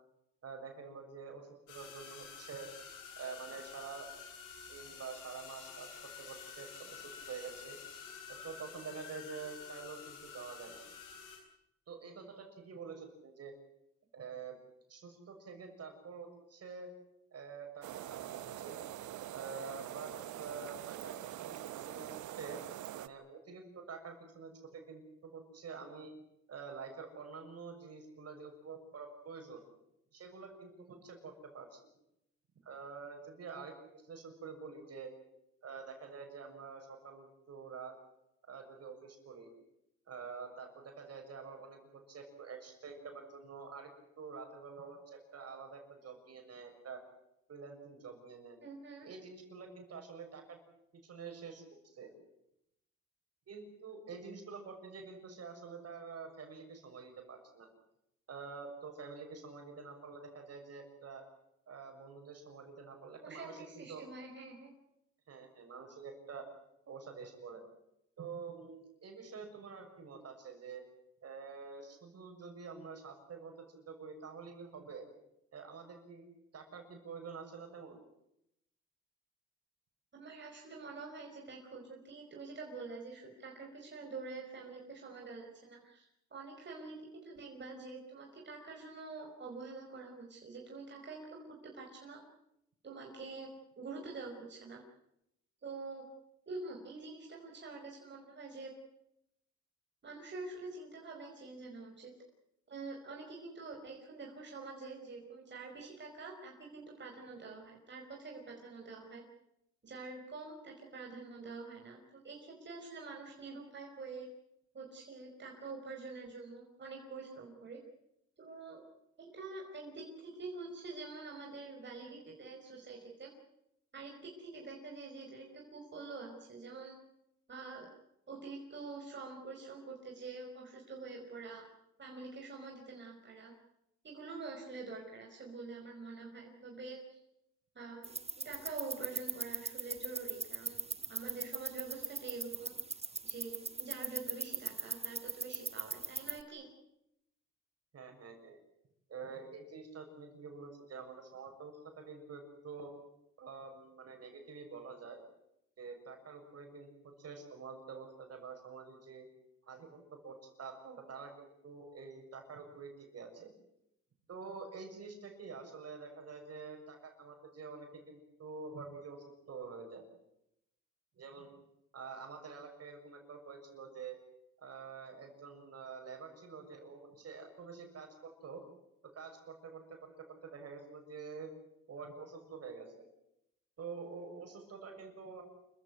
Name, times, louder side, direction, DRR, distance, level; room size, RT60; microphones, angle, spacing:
voice 1, 0.4-2.7 3.2-4.1 4.7-7.8 8.3-10.8 11.9-13.5 14.1-14.6 14.9-16.9 17.3-18.8 19.3-22.1 22.4-22.6 23.0-25.0 25.3-26.1 26.5-29.6 30.1-31.8 32.6-35.1 35.6-37.9 38.4-39.5 40.1-43.9 44.2-47.0 47.5-48.6 49.0-50.6 51.0-52.1 53.5-57.7 58.3-61.2 61.7-64.1 65.3-66.5 66.9-67.6 68.2-70.8 71.2-75.1 75.5-76.3 76.5-78.0 147.9-148.6 149.1-152.9 153.4-155.2 155.8-159.3 159.7-163.5 164.3-170.0 171.1-171.5 171.9-174.2 174.6-178.6 179.1-180.1 180.4-181.5 181.9-183.1 183.8-185.4, right 5 dB, 55° right, 4 dB, 6.9 m, -47 dB
sound 1, 1.7-11.4, left 6 dB, 90° left, 7.8 m, -50 dB
sound 2, 17.8-23.1, right 13 dB, 75° right, 1.0 m, -44 dB
voice 2, 48.6-49.1 63.2-64.7 80.1-92.2 92.8-93.5 93.8-94.8 95.6-96.0 96.5-98.7 100.0-102.1 102.7-109.2 109.8-114.3 114.7-117.8 118.4-118.8 119.2-123.3 123.9-127.0 127.5-127.9 128.3-131.7 132.0-133.5 134.0-137.2 137.8-138.2 138.4-140.8 141.1-142.7 143.2-146.7, right 3 dB, 35° right, 0 dB, 5.2 m, -46 dB
sound 3, 138.0-146.4, right 3 dB, 20° right, 1.5 m, -40 dB
28.5 x 15.0 x 9.4 m, 0.81 s
cardioid pair, 90°, 30 cm